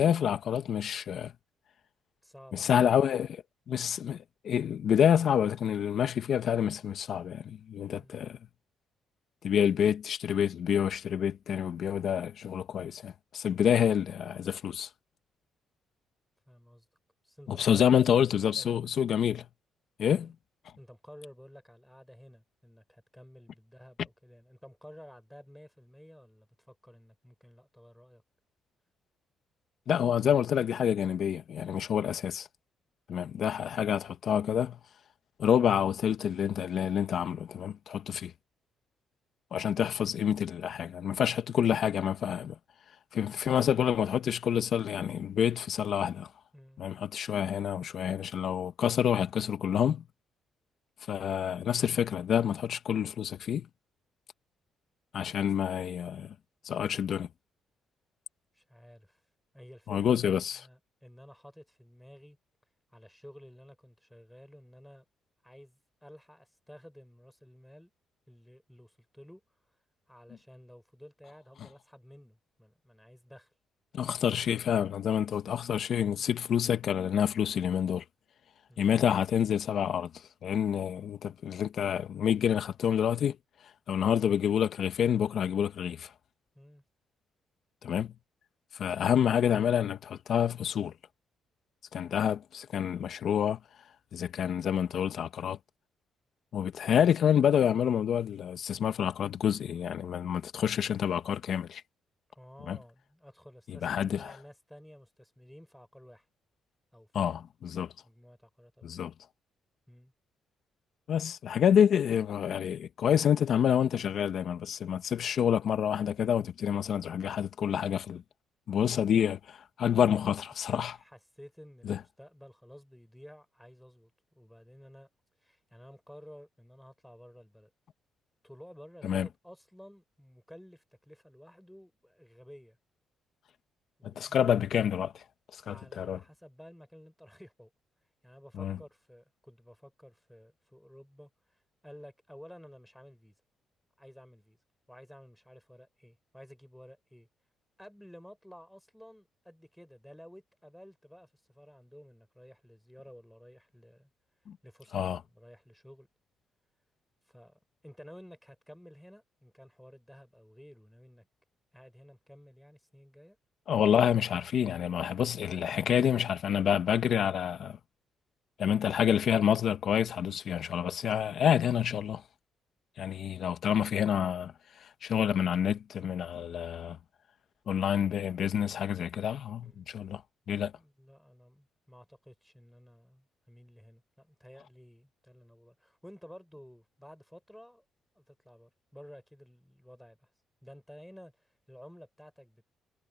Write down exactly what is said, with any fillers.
البداية في العقارات مش مش صعبة. سهلة أوي. بس م- البداية صعبة، لكن المشي فيها بتاعي مش مش صعب، يعني إن أنت ت- تبيع البيت، تشتري بيت وتبيعه، وتشتري بيت تاني وتبيعه، ده شغل كويس يعني. بس البداية هي اللي عايزة فلوس. فاهم قصدك، بس انت وبس زي ما مقرر أنت على قلت بالظبط، القعدة سوق هنا. سوق جميل. إيه؟ انت مقرر، بقولك على القعدة هنا انك هتكمل بالذهب او كده، يعني انت مقرر على الذهب مية في المية ولا بتفكر انك ممكن لا تغير رأيك؟ لا، هو زي ما قلت لك دي حاجة جانبية، يعني مش هو الأساس. تمام، ده ح- حاجة هتحطها كده، ربع أو تلت اللي أنت اللي اللي أنت عامله، تمام، تحطه فيه. وعشان تحفظ قيمة الحاجة، يعني ما ينفعش تحط كل حاجة، ما ينفع. في في مثلا بيقول لك ما تحطش كل سلة، يعني البيت في سلة واحدة. مم. ما نحط شوية هنا وشوية هنا، عشان لو كسروا هيتكسروا كلهم. فنفس الفكرة ده، ما تحطش كل فلوسك فيه عشان ما يسقطش الدنيا. مش عارف. هي هو الفكرة جزء ان بس. انا ان انا حاطط في دماغي على الشغل اللي انا كنت شغاله ان انا عايز الحق استخدم راس المال اللي, اللي وصلت له، علشان لو فضلت قاعد هفضل اسحب منه، ما انا ما أنا عايز دخل. أخطر شيء فعلا زي ما أنت قلت، أخطر شيء إن تسيب فلوسك على إنها فلوس اليومين دول. بالظبط. قيمتها هتنزل سبع أرض، لأن أنت اللي أنت مية جنيه اللي خدتهم دلوقتي، لو النهاردة بيجيبوا لك رغيفين، بكرة هيجيبوا لك رغيف. مم. تمام. فأهم حاجة تعملها إنك تحطها في أصول، إذا كان ذهب، إذا كان مشروع، إذا كان زي ما أنت قلت عقارات. وبيتهيألي كمان بدأوا يعملوا موضوع الاستثمار في العقارات جزئي، يعني ما, ما تتخشش أنت بعقار كامل. تمام. اه، ادخل يبقى استثمر حد. مع ناس تانية مستثمرين في عقار واحد او في آه بالظبط. مجموعة عقارات او كده. بالظبط. مم. بس الحاجات دي يعني كويس إن أنت تعملها وأنت شغال دايما، بس ما تسيبش شغلك مرة واحدة كده وتبتدي مثلا تروح جاي حاطط كل حاجة في البورصة دي. أكبر مخاطرة بصراحة. حسيت ان ده المستقبل خلاص بيضيع، عايز اظبط. وبعدين انا يعني انا مقرر ان انا هطلع بره البلد. طلوع بره البلد تمام. اصلا مكلف تكلفة لوحده غبية. التذكرة بقت بكام دلوقتي؟ تذكرة على الطيران؟ حسب بقى المكان اللي انت رايحه. يعني انا مم. بفكر في كنت بفكر في في اوروبا. قال لك اولا انا مش عامل فيزا، عايز اعمل فيزا، وعايز اعمل مش عارف ورق ايه، وعايز اجيب ورق ايه قبل ما اطلع اصلا. قد كده ده لو اتقبلت بقى في السفارة عندهم انك رايح لزيارة ولا رايح ل... لفسحة اه. ولا رايح لشغل. فانت ناوي انك هتكمل هنا ان كان حوار الذهب او غيره، ناوي انك قاعد هنا مكمل يعني السنين الجاية؟ آه والله مش عارفين، يعني ما بص الحكايه دي مش عارف، انا ب- بجري على، لما انت الحاجه اللي فيها المصدر كويس هدوس فيها ان شاء الله، بس يعني قاعد هنا ان شاء الله. يعني لو طالما في هنا شغل من على النت، من على اونلاين بيزنس، حاجه زي كده، اه ان شاء الله، ليه لا. لا انا ما اعتقدش ان انا اميل لهنا، لا متهيألي متهيألي انا بره. وانت برضو بعد فترة هتطلع بره. بره اكيد الوضع هيبقى احسن. ده انت هنا العملة بتاعتك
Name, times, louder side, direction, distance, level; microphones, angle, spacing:
voice 1, 0.0-1.3 2.5-3.3 3.7-8.4 9.4-14.9 17.5-19.5 20.0-20.3 29.9-32.5 33.1-34.8 35.4-38.3 39.5-42.6 43.1-46.3 46.8-50.0 51.1-53.7 55.1-56.3 56.6-57.3 59.9-60.6 73.9-78.0 78.8-80.1 80.4-83.4 83.9-86.1 87.8-88.1 88.7-90.9 91.9-93.6 94.1-95.6 96.5-101.8 102.7-102.8 103.7-104.3 107.1-107.9 108.8-109.1 111.1-118.2 118.7-121.0 121.9-122.0 129.0-129.3 134.0-135.2 135.5-136.2 138.6-138.8 154.5-154.6 154.9-155.2 163.7-167.8 168.6-172.2 173.0-174.5 174.8-177.0 177.7-180.2 180.5-180.7, left 9 dB, 65° left, 1.7 m, -28 dB
voice 2, 2.2-2.9 8.0-8.2 16.5-16.9 17.2-18.9 20.0-20.3 20.8-28.2 46.5-46.9 58.5-59.2 59.5-62.4 62.9-65.0 65.4-67.9 68.3-69.4 70.1-73.5 76.1-76.3 78.7-79.0 86.5-86.8 102.3-106.3 106.9-107.4 108.0-109.1 109.9-110.1 120.9-125.1 125.4-127.7 128.4-132.8 134.0-134.5 135.6-137.7 138.2-143.3 144.0-144.6 144.9-147.3 147.8-154.1 154.6-156.1 157.3-161.3 161.7-163.4 179.6-179.9 180.8-187.8 188.1-190.3 190.6-192.6, equal, 5° left, 7.2 m, -53 dB
cardioid pair, 90°, 0 cm